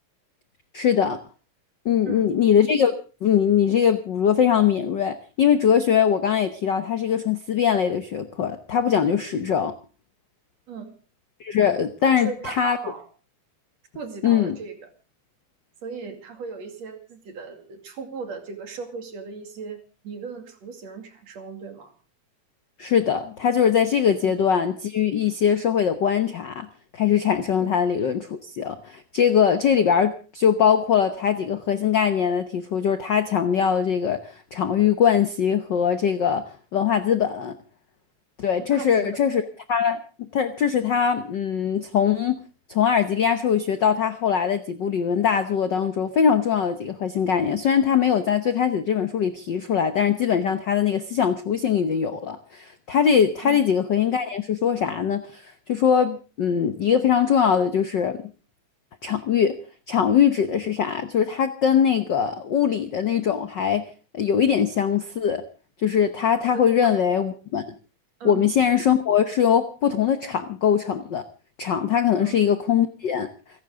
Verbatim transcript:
是的，嗯，你你的这个，你你这个捕捉非常敏锐，因为哲学我刚刚也提到，它是一个纯思辨类的学科，它不讲究实证，嗯，就是，但是它刚它，好触及到了嗯，这个，所以它会有一些自己的初步的这个社会学的一些理论的雏形产生，对吗？是的，它就是在这个阶段，基于一些社会的观察，开始产生它的理论雏形。这个这里边儿就包括了它几个核心概念的提出，就是它强调的这个场域惯习和这个文化资本。对，这啊，是的，是这是他他这是他嗯，从从阿尔及利亚社会学到他后来的几部理论大作当中非常重要的几个核心概念。虽然他没有在最开始这本书里提出来，但是基本上他的那个思想雏形已经有了。他这他这几个核心概念是说啥呢？就说嗯，一个非常重要的就是场域。场域指的是啥？就是它跟那个物理的那种还有一点相似，就是他他会认为我们。我们嗯现实生活是由不同的场构成的。场它可能是一个空间，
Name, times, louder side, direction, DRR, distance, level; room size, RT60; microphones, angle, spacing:
voice 1, 0.7-1.2 1.8-2.9 3.2-9.7 11.4-12.8 14.2-14.6 22.8-26.7 26.9-36.4 36.7-37.5 38.4-39.4 39.7-40.0 40.3-42.4 42.7-58.2 59.0-59.6 59.9-63.9 64.1-65.4 65.8-67.6 68.2-71.2 71.6-73.3, left 8 dB, 75° left, 9 dB, 1.0 m, -21 dB
voice 2, 12.1-13.1 14.0-14.9 15.8-21.9 24.2-24.4 27.6-27.7 38.5-39.1 53.4-53.6 66.5-67.0 68.2-68.5 72.2-72.4, right 5 dB, 60° right, 6 dB, 3.5 m, -37 dB
29.5 x 10.5 x 3.7 m, 0.36 s
omnidirectional pair, 3.5 m